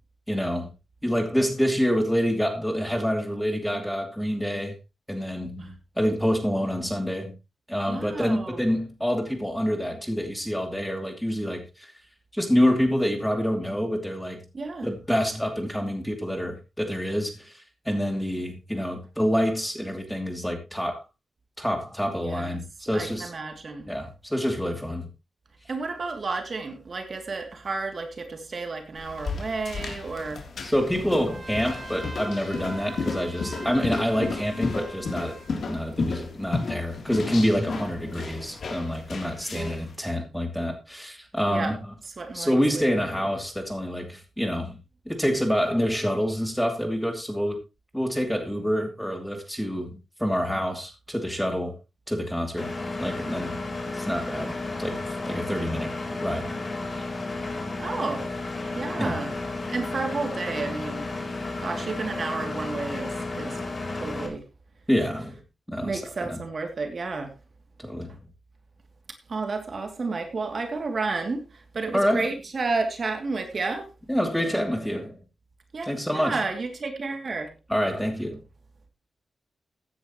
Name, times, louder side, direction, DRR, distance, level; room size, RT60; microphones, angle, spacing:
voice 1, 0.3-0.7 1.0-4.7 5.1-7.3 7.7-11.9 12.3-14.4 14.8-21.0 21.6-23.3 23.9-25.1 30.6-35.4 35.7-41.8 42.3-44.8 45.1-47.6 47.9-49.9 50.2-51.8 52.1-52.7 53.0-53.6 53.9-54.5 54.8-55.0 55.2-56.5 59.0-59.1 64.9-65.4 65.7-66.0 66.3-66.4 67.8-68.2 71.9-72.3 74.1-75.1 75.9-76.4 77.7-78.4, equal, 5° left, 5 dB, 2.7 m, -27 dB
voice 2, 7.9-8.6 14.5-14.9 22.2-22.6 22.9-23.9 25.7-30.4 39.5-39.9 41.5-41.7 42.1-42.9 57.8-58.3 58.7-59.3 59.7-61.1 61.6-63.6 63.9-64.4 65.8-67.3 69.3-73.9 75.7-77.5, right 3 dB, 45° right, 5 dB, 2.7 m, -31 dB
sound 1, 29.0-39.9, left 4 dB, 65° left, 3.2 m, -33 dB
Trumpet, 31.2-35.5, right 2 dB, 20° right, 4.6 m, -43 dB
Engine, 52.6-64.3, left 2 dB, 35° left, 3.8 m, -32 dB
15.5 x 10.0 x 3.1 m, 0.26 s
wide cardioid pair, 125°, 0 cm